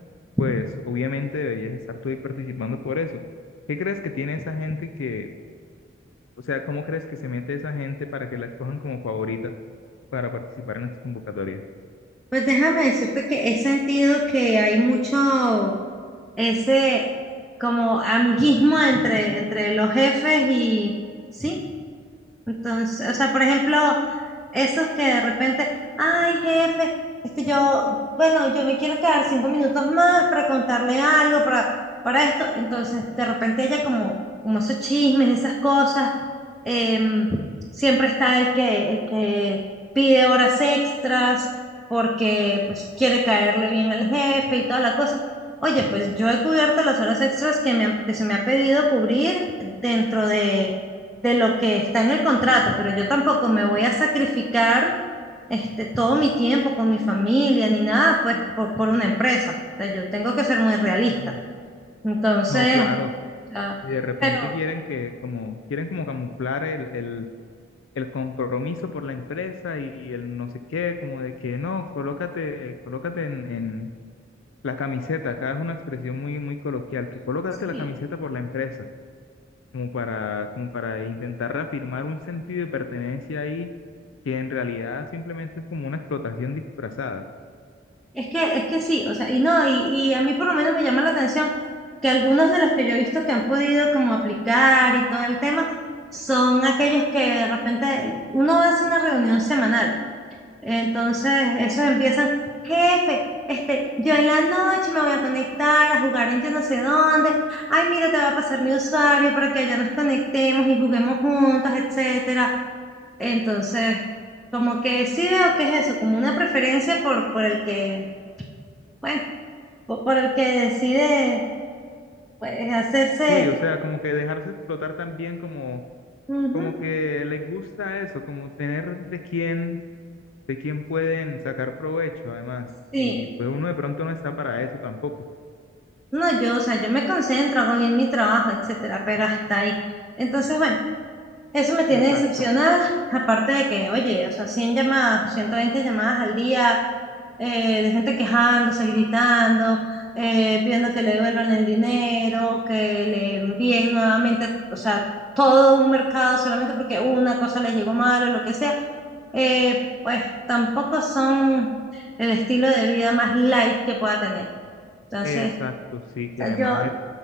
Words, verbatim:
pues obviamente deberías estar tú ahí participando por eso. ¿Qué crees que tiene esa gente que, o sea, cómo crees que se mete esa gente para que la escojan como favorita para participar en estas convocatorias? Pues déjame decirte que he sentido que hay mucho ese como amiguismo entre, entre los jefes y sí. Entonces, o sea, por ejemplo, esos que de repente, ay jefe, este yo, bueno, yo me quiero quedar cinco minutos más para contarle algo, para, para esto. Entonces, de repente ella como, como esos chismes, esas cosas, eh, siempre está el que, el que pide horas extras, porque pues, quiere caerle bien al jefe y toda la cosa. Oye, pues yo he cubierto las horas extras que, me, que se me ha pedido cubrir dentro de, de lo que está en el contrato, pero yo tampoco me voy a sacrificar este, todo mi tiempo con mi familia ni nada pues, por, por una empresa. O sea, yo tengo que ser muy realista. Entonces... No, claro. uh, y de repente pero, quieren, que, como, quieren como camuflar el... el... el compromiso por la empresa y, y el no sé qué, como de que no, colócate, eh, colócate en, en la camiseta, acá es una expresión muy, muy coloquial, que colócate sí. la camiseta por la empresa, como para, como para intentar reafirmar un sentido de pertenencia ahí que en realidad simplemente es como una explotación disfrazada. Es que, es que sí, o sea, y no, y, y a mí por lo menos me llama la atención que algunos de los que yo he visto que han podido como aplicar y todo el tema, son aquellos que de repente uno hace una reunión semanal, entonces esos empiezan, jefe, este, yo en la noche me voy a conectar a jugar en yo no sé dónde, ay mira te voy a pasar mi usuario para que ya nos conectemos y juguemos juntos, etcétera. Entonces, como que sí veo que es eso, como una preferencia por, por el que, bueno, por, por el que decide pues hacerse... Sí, o sea, como que dejarse explotar también como... Uh-huh. Como que les gusta eso, como tener de quién, de quién pueden sacar provecho, además. Sí. Pues uno de pronto no está para eso tampoco. No, yo, o sea, yo me concentro, hago bien mi trabajo, etcétera, pero hasta ahí. Entonces, bueno, eso me tiene decepcionada, aparte de que, oye, o sea, cien llamadas, ciento veinte llamadas al día, eh, de gente quejándose, gritando, eh, pidiendo que le devuelvan el dinero, que le envíen nuevamente, o sea, todo un mercado solamente porque una cosa le llegó mal o lo que sea, eh, pues tampoco son el estilo de vida más light que pueda tener. Entonces, exacto, sí. Que o sea, yo,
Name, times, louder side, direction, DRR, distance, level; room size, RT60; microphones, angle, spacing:
voice 1, 0.4-3.2 3.7-5.3 6.4-9.5 10.1-11.6 61.1-61.4 62.5-63.1 63.8-67.3 68.0-73.9 74.6-78.9 79.7-83.7 84.3-87.3 123.3-125.8 126.5-129.8 130.5-132.7 133.0-135.1 141.9-142.2 165.2-166.9, left 4 dB, 85° left, 8 dB, 0.4 m, -29 dB
voice 2, 12.3-15.7 16.4-17.0 17.6-20.9 21.3-21.6 22.5-24.0 24.5-25.7 26.0-26.9 27.4-31.7 32.0-34.2 34.4-36.1 36.6-37.4 37.7-39.6 40.0-41.4 41.9-45.2 45.6-50.7 51.2-54.9 55.5-61.2 62.0-62.9 63.5-63.8 64.2-64.5 77.7-77.8 88.1-91.5 92.0-95.7 96.1-99.9 100.6-102.3 102.6-103.2 103.5-112.5 113.2-114.0 114.5-118.1 119.0-119.2 119.9-121.4 122.4-123.5 126.3-126.7 132.9-133.2 136.1-138.6 138.8-139.8 140.2-140.8 141.5-146.8 147.4-155.0 155.4-158.8 159.3-159.8 160.0-161.7 161.9-164.4 165.1-165.5 166.4-166.9, equal, ahead, -1 dB, 0.7 m, -21 dB
8.0 x 5.8 x 5.7 m, 2.1 s
head